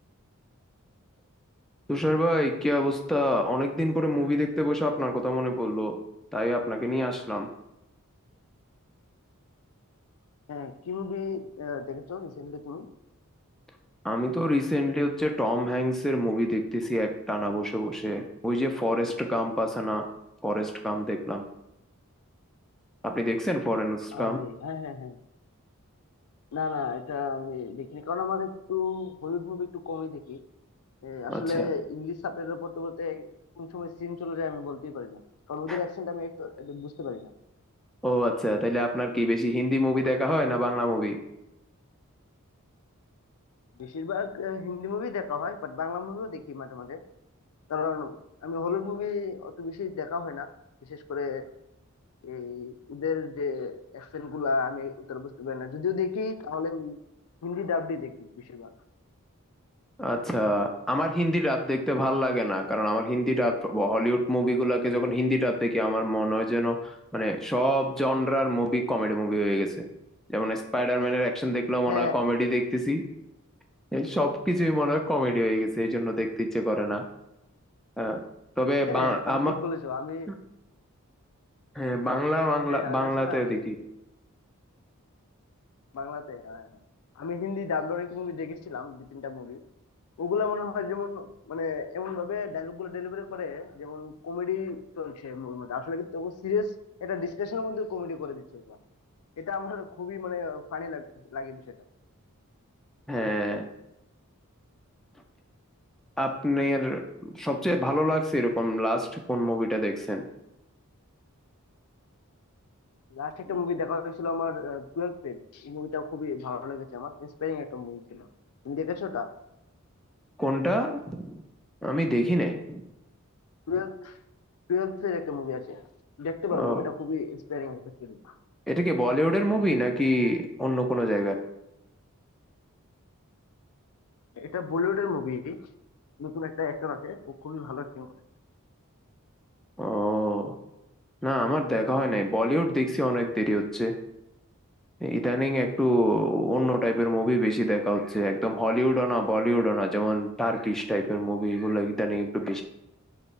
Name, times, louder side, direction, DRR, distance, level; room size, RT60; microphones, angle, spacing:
voice 1, 1.9-6.0 6.3-7.5 14.0-20.0 20.4-21.4 23.0-24.4 31.3-31.7 35.7-35.8 38.0-41.2 60.0-69.9 70.3-73.0 73.9-77.0 78.0-78.2 78.6-79.6 80.3-80.4 81.8-83.8 103.1-103.7 106.2-110.3 120.4-121.4 121.8-122.8 126.5-126.8 128.7-131.4 139.8-140.6 141.2-143.9 145.0-152.6, equal, ahead, 2 dB, 0.3 m, -26 dB
voice 2, 10.5-12.9 24.1-25.2 26.5-30.4 31.0-33.3 33.6-35.2 35.5-37.3 43.8-47.0 47.7-48.2 48.4-50.5 50.9-51.5 52.2-57.0 57.4-58.7 71.9-72.2 78.9-80.3 82.7-83.7 85.9-86.8 87.2-89.6 90.2-96.7 97.0-98.8 99.4-101.8 113.1-118.3 118.6-119.3 123.7-124.2 124.7-125.8 126.2-128.4 134.4-135.6 136.2-138.1, left 5 dB, 80° left, 10 dB, 0.4 m, -33 dB
5.3 x 2.0 x 4.5 m, 0.87 s
head